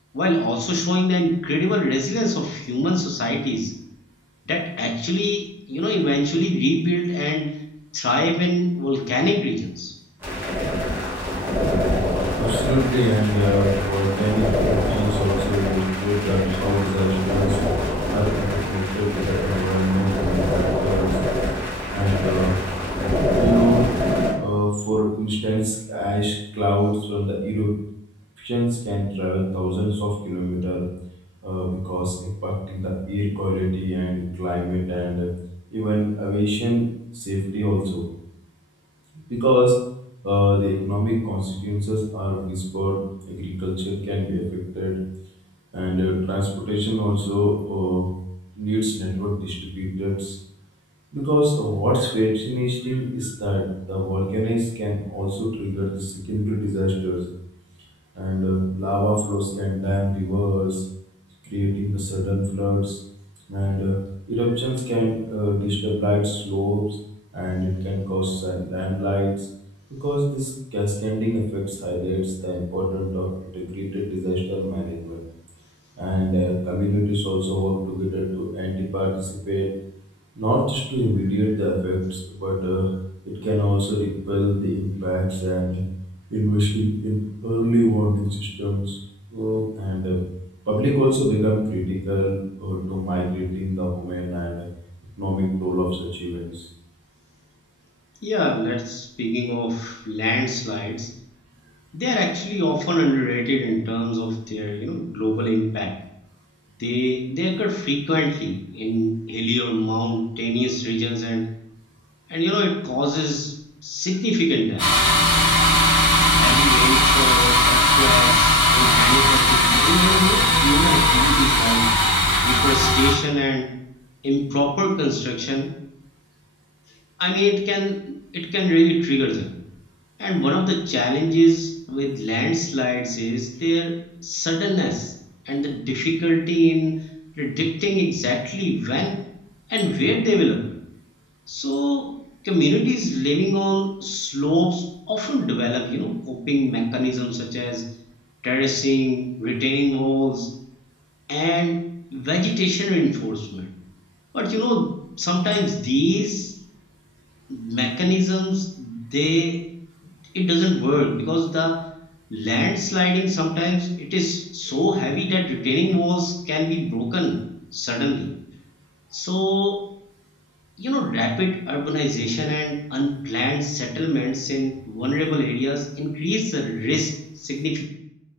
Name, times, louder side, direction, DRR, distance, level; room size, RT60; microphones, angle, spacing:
voice 1, 0.1-3.7 4.5-7.6 7.9-9.9 98.2-101.1 101.9-105.9 106.8-111.5 112.3-113.5 113.8-115.0 116.3-121.9 122.4-123.7 124.2-125.7 127.2-129.5 130.2-135.1 135.5-137.0 137.4-139.2 139.7-140.7 141.5-142.1 142.4-147.8 148.4-150.5 151.3-151.8 152.1-153.7 154.3-154.9 155.2-156.5 157.5-159.6 160.3-161.8 162.3-167.4 167.7-168.3 169.1-169.9 170.8-177.8, left 1 dB, 60° left, 3 dB, 0.5 m, -23 dB
sound 1, 10.2-24.3, left 1 dB, 10° right, 1.0 m, -24 dB
voice 2, 12.4-17.6 18.1-21.2 21.9-22.5 23.4-23.9 24.3-27.7 28.4-30.8 31.4-35.3 35.7-36.9 37.1-38.0 39.3-39.8 40.2-45.0 45.7-48.1 48.6-50.3 51.1-57.2 58.1-60.8 61.5-63.0 63.5-66.8 67.3-69.4 70.0-73.3 73.5-75.2 76.0-79.7 80.4-82.9 83.2-85.8 86.3-89.0 89.3-90.2 90.7-94.6 95.2-96.7, equal, 75° right, -4 dB, 0.8 m, -23 dB
sound 2, 114.8-123.1, left 1 dB, 25° left, 1.1 m, -17 dB
3.6 x 2.7 x 2.2 m, 0.75 s
head